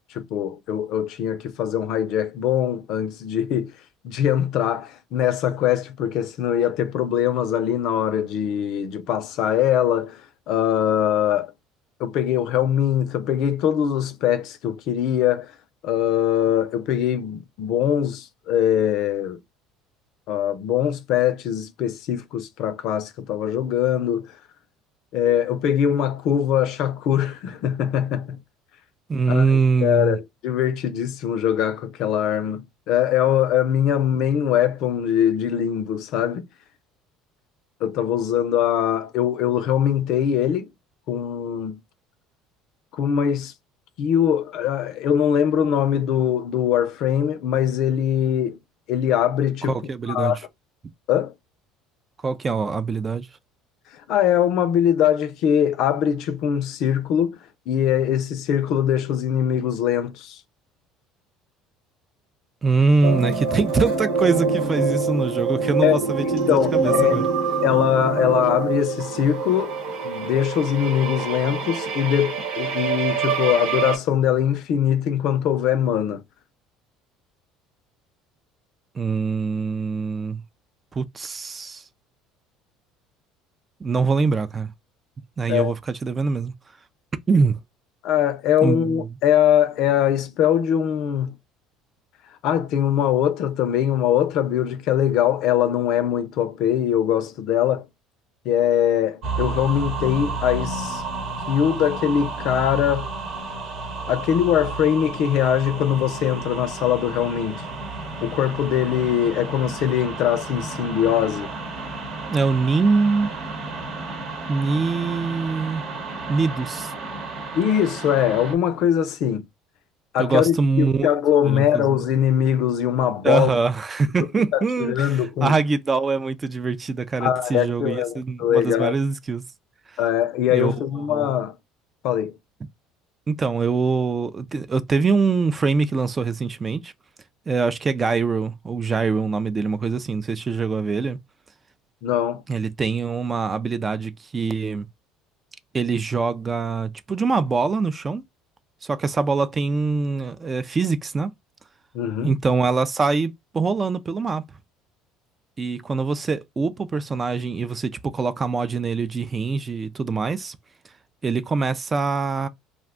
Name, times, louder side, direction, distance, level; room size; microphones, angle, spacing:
voice 1, 0.1-3.7 4.0-10.2 10.5-11.5 12.0-15.5 15.8-19.4 20.3-24.3 25.1-28.4 29.3-29.4 29.8-36.4 37.8-40.7 41.1-41.8 42.9-43.5 44.0-48.6 48.9-49.8 50.1-50.4 51.1-51.3 54.1-57.4 57.7-60.4 65.8-66.0 66.5-67.2 67.6-69.7 70.0-76.2 85.5-85.7 88.0-91.3 92.4-97.8 98.5-101.0 101.5-103.1 104.1-107.7 108.2-111.5 117.5-119.5 120.1-123.5 124.5-125.5 127.2-128.9 130.0-131.5 132.0-132.3 142.0-142.4 151.9-152.3, left 10 dB, 65° left, 0.4 m, -22 dB
voice 2, 29.1-30.2 49.7-50.3 52.2-53.3 62.6-67.2 79.0-80.4 80.9-81.8 83.8-84.7 85.4-86.5 87.3-87.6 88.6-89.1 112.3-113.3 114.5-115.9 116.3-116.9 120.2-121.1 121.4-122.0 123.2-129.4 129.9-130.0 130.5-130.7 131.1-131.3 133.3-136.9 137.5-141.2 142.5-144.9 145.7-148.2 148.8-151.3 152.2-154.5 155.6-160.6 161.2-162.5, right 4 dB, 25° right, 0.3 m, -23 dB
sound 1, 63.0-74.0, right 5 dB, 80° right, 1.1 m, -25 dB
sound 2, 99.2-118.6, right 3 dB, 55° right, 1.0 m, -32 dB
2.5 x 2.2 x 3.6 m
supercardioid pair, 95°, 0 cm